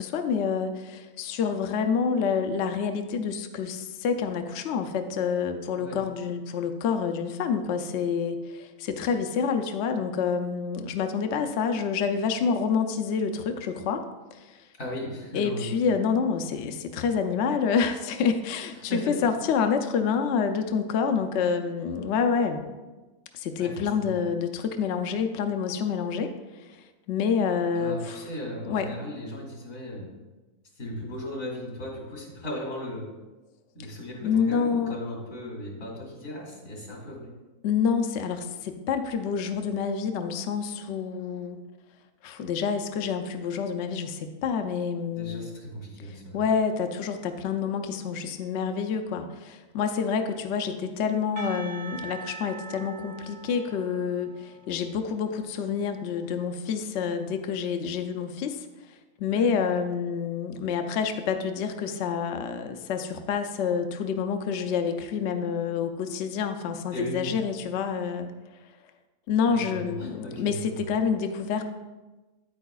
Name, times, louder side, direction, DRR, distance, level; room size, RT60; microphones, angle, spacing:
voice 1, 0.0-14.1 14.3-14.7 15.3-22.7 23.3-28.3 28.6-28.9 34.2-35.0 37.6-41.6 42.2-45.5 46.0-68.3 69.3-71.6, left 6 dB, 65° left, 6 dB, 0.7 m, -28 dB
voice 2, 14.8-15.7 18.8-19.1 23.6-24.1 27.7-30.1 30.8-33.1 33.7-37.3 45.2-46.4 59.3-59.4 66.9-67.3 69.5-70.9, left 1 dB, 80° left, -3 dB, 2.6 m, -37 dB
Percussion / Church bell, 51.4-56.6, right 4 dB, 75° right, 1.4 m, -44 dB
9.1 x 8.6 x 2.3 m, 1.2 s
omnidirectional pair, 1.5 m